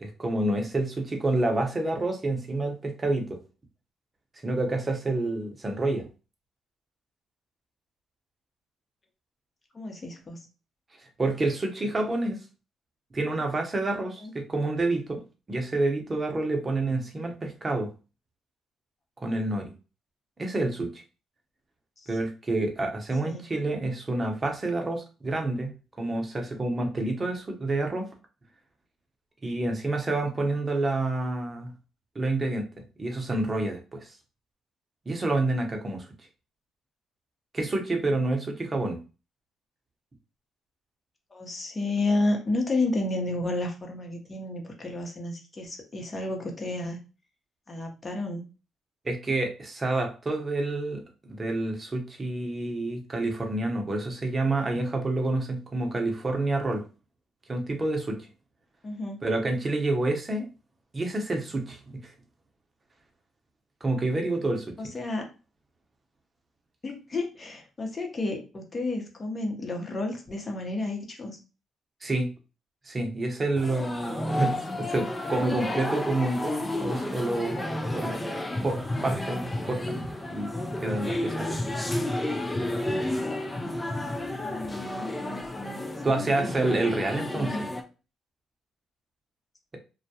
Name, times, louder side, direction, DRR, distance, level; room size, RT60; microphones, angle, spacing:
voice 1, 0.0-3.4 4.4-6.1 11.0-12.4 13.1-15.2 15.5-17.9 19.2-19.7 20.4-21.0 22.1-25.7 26.0-28.1 29.4-31.7 32.1-32.7 33.0-34.2 35.1-36.1 37.5-39.0 49.0-51.0 51.3-56.8 57.5-58.3 59.2-60.5 60.9-62.1 63.8-64.8 72.0-72.3 72.8-77.6 77.9-78.3 78.6-80.5 80.8-81.6 86.0-87.6, right 2 dB, 35° right, 3 dB, 0.8 m, -28 dB
voice 2, 9.7-10.4 14.2-14.3 22.0-22.1 23.2-23.4 41.3-47.0 47.7-48.5 58.8-59.2 64.8-65.3 66.8-71.4 84.4-85.8 86.1-86.5 87.3-87.6, left 2 dB, 35° left, 2 dB, 0.9 m, -31 dB
cafeteria Universitaria, 73.6-87.8, left 1 dB, 20° left, 0.5 m, -31 dB
2.3 x 2.1 x 2.7 m, 0.32 s
supercardioid pair, 55°, 0 cm